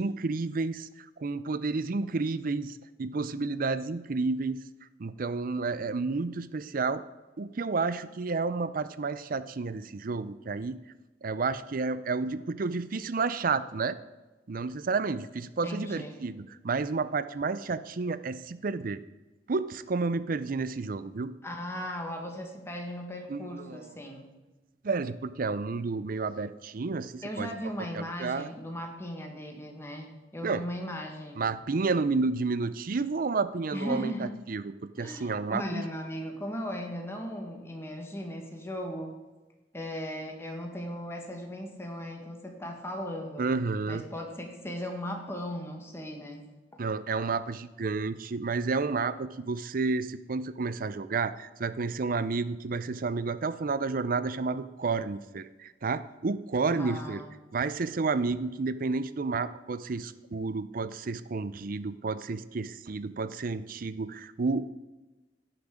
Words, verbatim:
incríveis, com poderes incríveis e possibilidades incríveis. Então é, é muito especial. O que eu acho que é uma parte mais chatinha desse jogo, que aí eu acho que é, é o de, porque o difícil não é chato, né? Não necessariamente, difícil pode ser divertido, mas uma parte mais chatinha é se perder. Putz, como eu me perdi nesse jogo, viu? Ah, lá você se perde no percurso, assim. Perde, porque é um mundo meio abertinho, assim, você Eu já pode ir vi pra uma qualquer lugar. imagem do mapinha deles, né? Eu vi Não, uma imagem. mapinha no minu- diminutivo ou mapinha no aumentativo? Porque assim, é um mapa Olha, de... meu amigo, como eu ainda não imergi nesse jogo, é, eu não tenho essa dimensão aí que você tá falando. Mas Uhum. pode ser que seja um mapão, não sei, né? Não, é um mapa gigante, mas é um mapa que você, se, quando você começar a jogar, você vai conhecer um amigo que vai ser seu amigo até o final da jornada, chamado Cornifer, tá? O Cornifer Uau. vai ser seu amigo que, independente do mapa, pode ser escuro, pode ser escondido, pode ser esquecido, pode ser antigo. O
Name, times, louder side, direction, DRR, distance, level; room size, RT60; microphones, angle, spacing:
voice 1, 0.0-4.6 5.0-7.0 7.4-10.8 11.2-14.0 14.5-19.0 19.5-21.3 23.3-23.9 24.8-27.5 27.9-28.5 30.4-30.6 31.4-35.8 43.4-44.0 46.8-57.2 57.5-64.7, right 4 dB, 55° right, 14 dB, 0.5 m, -31 dB
voice 2, 15.6-16.2 21.4-24.3 27.2-31.5 33.7-34.3 35.0-39.1 39.7-43.5 43.9-46.4 56.8-57.3, equal, 15° left, 2 dB, 1.7 m, -37 dB
16.5 x 6.0 x 5.0 m, 1.1 s
head